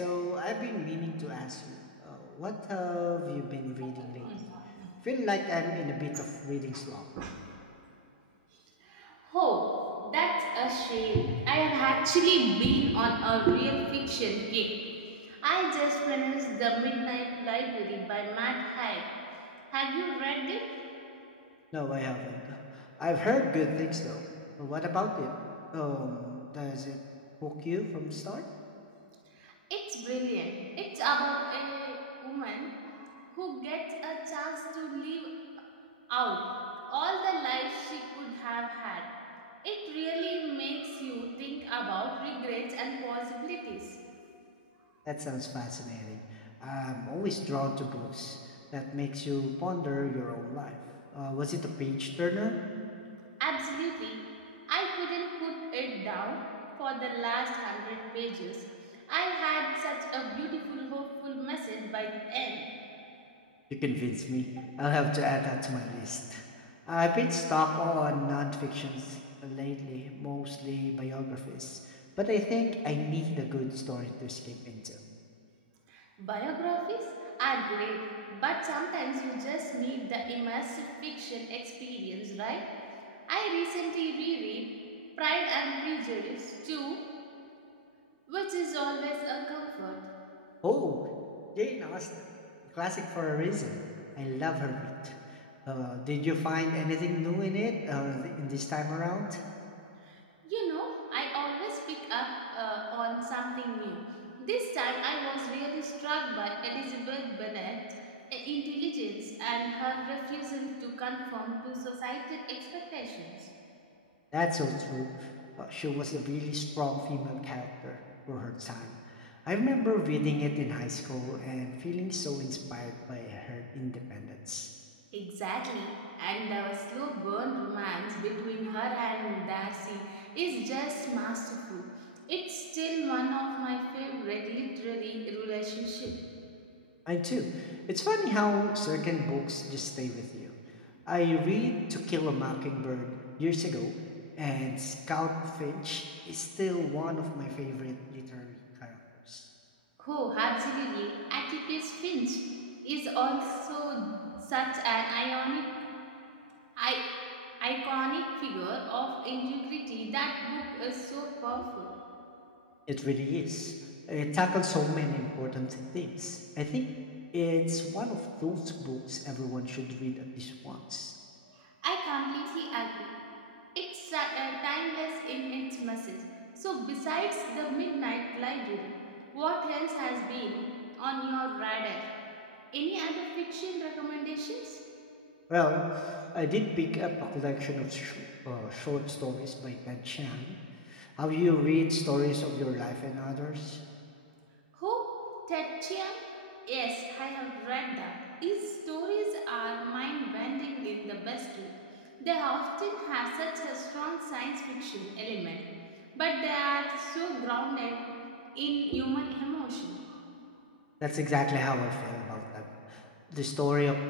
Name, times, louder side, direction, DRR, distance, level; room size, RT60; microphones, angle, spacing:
voice 1, 0.0-4.3 5.0-7.0 21.7-24.2 24.6-25.3 25.7-27.0 27.4-28.4 45.1-48.4 48.7-50.7 51.1-52.6 63.8-64.5 64.8-75.0 90.6-91.0 91.6-92.2 92.7-93.8 94.2-99.4 114.3-115.3 115.6-118.0 118.3-124.7 137.1-140.5 141.1-143.9 144.4-149.0 149.3-149.5 162.9-163.7 164.1-166.8 167.3-171.1 185.5-188.1 188.4-190.5 190.9-193.8 211.0-213.9, left 2 dB, 10° left, 2 dB, 1.1 m, -32 dB
voice 2, 3.8-4.9 6.1-6.2 6.7-6.8 7.1-7.3 8.8-9.7 10.0-14.7 15.2-19.0 19.7-20.6 29.4-35.3 36.1-36.4 36.9-39.1 39.6-43.8 53.4-54.2 54.7-56.4 56.8-58.6 59.1-62.6 64.6-64.7 75.9-78.0 78.3-82.6 83.3-84.7 85.2-87.0 88.3-90.0 100.1-100.2 100.4-104.0 104.4-113.5 125.1-131.8 132.3-136.1 150.0-152.4 152.8-154.2 154.5-155.7 156.8-157.1 157.6-161.9 171.8-173.1 173.8-176.2 176.6-178.9 179.3-180.7 181.0-182.1 182.7-184.8 194.8-195.1 195.5-196.2 196.7-201.7 202.2-205.6 206.1-208.0 208.5-210.2, right 4 dB, 35° right, 2 dB, 1.4 m, -33 dB
25.0 x 11.0 x 2.5 m, 2.9 s
hypercardioid pair, 150°, 6 cm